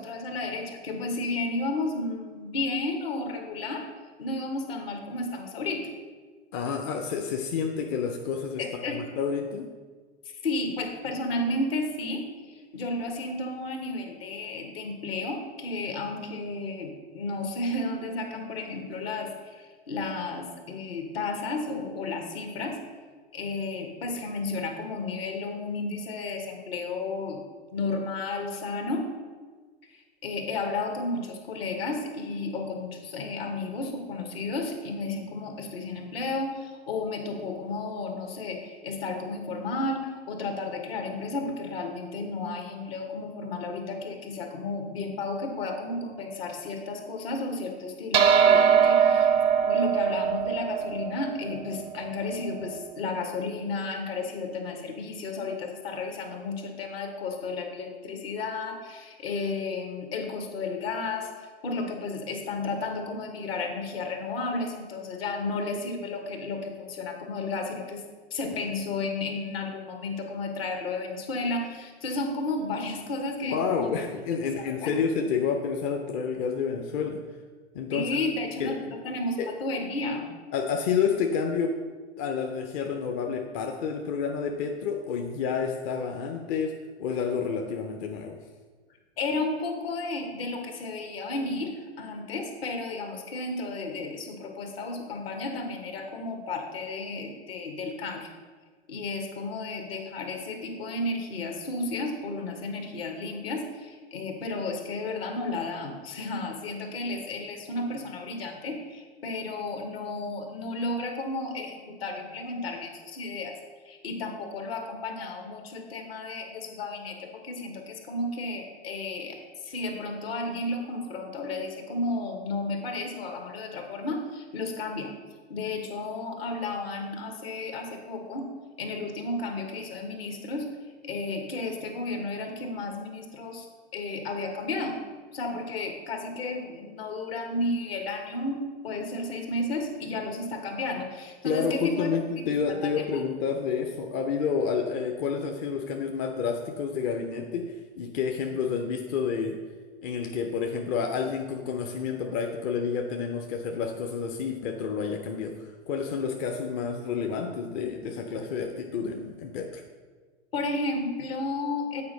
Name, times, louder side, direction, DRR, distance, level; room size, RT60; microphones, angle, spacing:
voice 1, 0.0-3.9 4.2-5.9 8.6-9.0 10.4-22.8 23.3-27.4 27.7-29.0 29.9-49.3 49.6-68.0 68.3-73.9 74.6-75.0 77.9-80.3 89.2-98.3 98.9-113.5 113.8-125.1 125.5-128.4 128.8-130.7 131.0-133.7 133.9-135.0 135.3-142.4 142.8-143.2 160.5-162.0, left 3 dB, 60° left, 3 dB, 1.3 m, -33 dB
voice 2, 6.5-8.6 8.9-9.7 73.4-77.2 77.7-78.1 78.6-78.8 79.4-79.5 80.5-81.8 82.2-88.4 141.4-149.6 150.0-159.8, left 6 dB, 35° left, 3 dB, 0.6 m, -29 dB
sound 1, 48.1-52.8, right 7 dB, 15° right, 0.4 m, -22 dB
8.5 x 4.5 x 3.9 m, 1.4 s
figure-of-eight pair, 95°, 33 cm